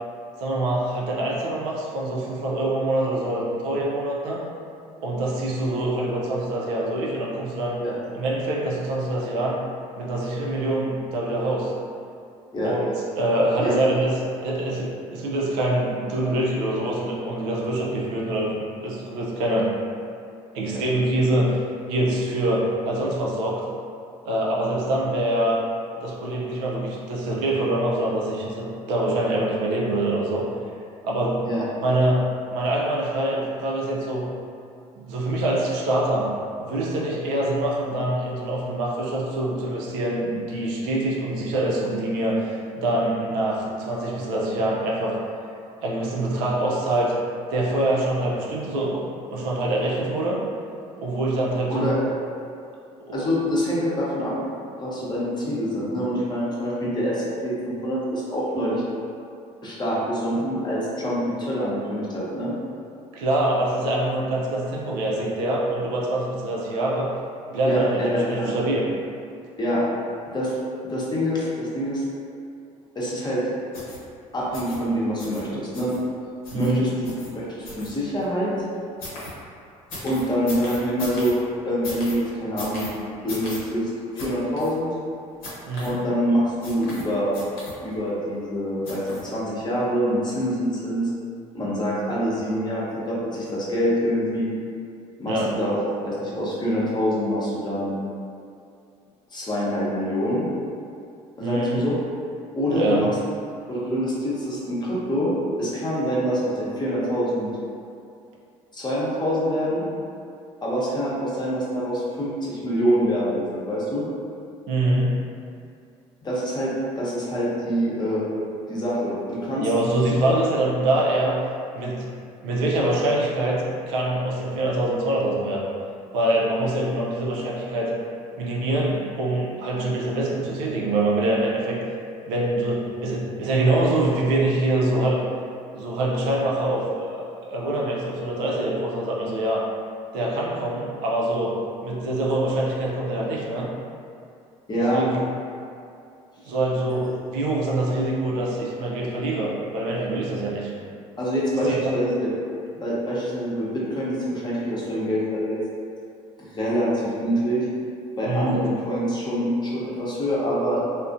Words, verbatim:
sagen wir mal, halt deine Einzahlung machst von so fünfhundert Euro im Monat oder so, oder Taui im Monat, ne? Und das ziehst du so über zwanzig, dreißig Jahre durch und dann kommst du dann Ja. im Endeffekt nach so zwanzig, dreißig Jahren mit einer sicheren Million da wieder raus. Ja. Und äh, halt es Ja. sei denn, es, es, es gibt jetzt keinen dritten Weltkrieg oder sowas und, und die ganze Wirtschaft geht flöten oder es ist jetzt keine extreme Krise, die jetzt für als sonst was sorgt. Äh, aber selbst dann wäre das Problem nicht mal wirklich, dass ich das Geld verloren habe, sondern dass ich da wahrscheinlich einfach nicht mehr leben würde oder so. Aber Ja. meine, meine allgemeine Frage Frage ist jetzt so, so für mich als Starter, würde es denn nicht eher Sinn machen, dann in so eine offene Marktwirtschaft zu, zu investieren, die stetig und sicher ist und die mir dann nach zwanzig bis dreißig Jahren einfach einen gewissen Betrag auszahlt, der vorher schon halt bestimmt so schon halt errechnet wurde, und wo ich dann halt Oder also das hängt halt davon ab, was so deine Ziele sind, ne? Und ich meine zum Beispiel der S and P fünfhundert ist auch neulich stark gesunken, als Trump die Zölle angekündigt hat, ne? Klar, aber es ist einfach nur ganz, ganz temporär, sinkt der, und über zwanzig bis dreißig Jahre bleibt Ja, er ja, dementsprechend ja. stabil. Ja, das, das Ding ist, das Ding ist, es ist halt abhängig von dem, was du möchtest, ne? Möchtest du, möchtest du Sicherheit? Und dann sagen wir mal so, ähm, wenn du jetzt, keine Ahnung, du investierst vierhunderttausend und dann machst du über, über diese, weiß nicht, zwanzig Jahre mit Zinseszins, man sagt, alle sieben Jahre verdoppelt sich das Geld irgendwie, machst Ja. du da, weiß nicht, aus vierhunderttausend machst du dann zweieinhalb Millionen, sag ich mal so. Oder Ja. du machst, oder du investierst es in Krypto, es kann sein, dass mit den vierhunderttausend zweihunderttausend werden, aber es kann auch sein, dass daraus fünfzig Millionen werden, weißt du? Mhm. Das ist halt, das ist halt die, äh, die Sache. Du kannst Ja, aber so die Frage ist ja dann da eher, mit, mit welcher Wahrscheinlichkeit kann aus den vierhunderttausend zweihunderttausend werden? Weil man muss ja immer noch diese Wahrscheinlichkeit minimieren, um halt bestimmte Investment zu tätigen, weil man will ja im Endeffekt, wenn du, ist, ist ja genauso, wie wenn ich hier so halt, so halt einen Schein mache auf, äh, wundert mich, auf hundertdreißig Euro, und sage so, ja, der kann kommen, aber so mit sehr, sehr hoher Wahrscheinlichkeit kommt er halt nicht, ne? Ja, So halt so, wie hoch ist dann das Risiko, dass ich mein Geld verliere? Weil wenn ich will ich das ja nicht. also jetzt beispielsweise, bei- beispielsweise bei Bitcoin ist die Wahrscheinlichkeit, dass du dein Geld verlierst, relativ niedrig, bei Mhm. anderen Coins schon, schon etwas höher, aber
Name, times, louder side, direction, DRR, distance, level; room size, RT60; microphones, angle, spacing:
voice 1, 0.4-4.4 5.0-7.8 8.1-9.6 10.0-11.7 12.6-14.1 14.4-19.7 20.5-21.5 21.9-23.6 24.2-25.6 26.0-30.4 31.0-31.4 31.8-32.3 32.5-34.3 35.0-36.3 36.6-45.2 45.8-47.1 47.5-49.0 49.3-50.4 51.0-51.9 53.1-53.3 63.1-67.1 67.5-68.9 76.5-76.9 85.7-86.0 95.3-95.5 101.4-101.9 102.7-103.1 114.7-115.2 119.5-121.4 121.7-122.1 122.4-125.7 126.1-127.9 128.4-131.8 132.3-135.2 135.7-139.6 140.1-143.7 144.8-145.2 146.5-150.7 151.6-151.8 158.3-158.6, right 1 dB, 75° right, -4 dB, 0.5 m, -24 dB
voice 2, 51.7-52.1 53.1-54.4 54.8-58.8 59.6-62.5 67.6-68.5 69.6-69.8 70.3-70.5 70.8-72.0 72.9-73.4 74.3-75.9 76.5-78.5 80.0-81.4 81.6-82.9 83.2-84.9 85.8-87.4 87.8-91.1 91.5-94.5 95.2-98.0 99.3-100.5 101.4-102.0 102.5-103.1 103.7-105.3 105.6-107.5 108.7-109.8 110.6-114.1 116.2-118.3 118.7-120.3 144.7-145.1 146.4-146.5 146.9-147.1 151.2-152.3 152.8-155.6 156.4-157.7 158.2-160.8, equal, 25° left, -7 dB, 0.8 m, -25 dB
sound 1, 73.7-74.0 74.5-74.8 75.2-75.4 75.7-76.0 76.4-76.7 77.0-77.3 77.6-78.2 79.0-79.3 79.9-81.3 81.8-82.2 82.6-82.9 83.3-83.6 84.2-84.3 84.6-84.7 85.4-85.9 86.6-87.0 87.3-88.0 88.9-89.3 89.7-89.8, left 2 dB, 70° left, 0.8 m, -37 dB
2.3 x 2.1 x 2.5 m, 2.4 s
hypercardioid pair, 65°, 16 cm